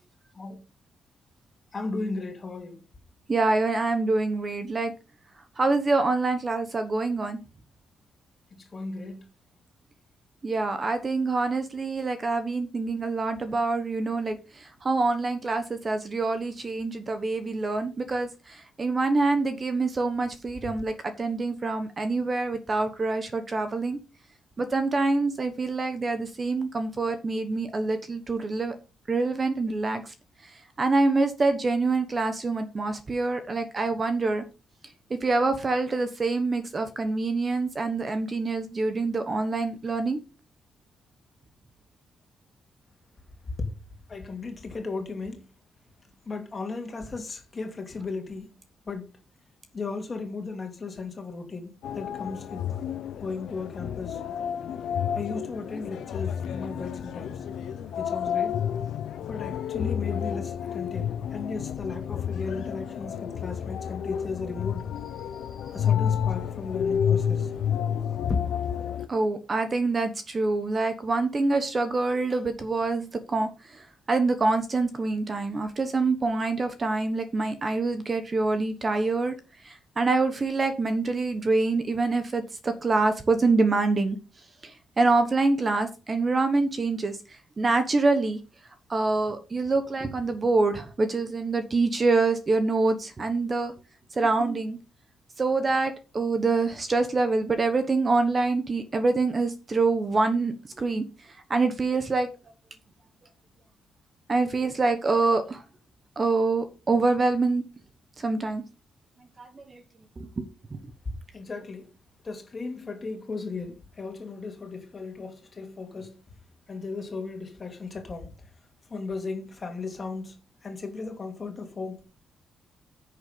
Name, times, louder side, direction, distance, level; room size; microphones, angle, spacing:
voice 1, 1.7-2.8 8.5-9.3 20.6-20.7 43.6-43.7 44.1-45.4 46.3-48.5 48.9-49.1 49.7-52.6 53.2-54.2 55.1-57.3 58.0-58.6 59.3-64.9 65.7-67.5 68.3-68.4 111.0-111.9 112.2-116.1 116.7-118.3 118.9-120.4 120.6-122.0, left 4 dB, 25° left, 2.6 m, -35 dB
voice 2, 3.3-4.9 5.6-7.4 10.4-24.0 24.6-28.7 29.1-30.1 30.4-30.5 30.8-34.4 35.1-40.2 69.1-79.4 79.6-84.2 84.6-88.4 88.9-93.7 94.1-94.8 95.4-101.0 101.5-102.3 104.3-105.6 106.2-107.6 108.2-108.6 109.4-109.8 110.2-110.4, right 3 dB, 25° right, 1.1 m, -26 dB
sound 1, 51.8-69.1, left 8 dB, 70° left, 0.9 m, -30 dB
10.0 x 6.8 x 5.3 m
cardioid pair, 160°, 0 cm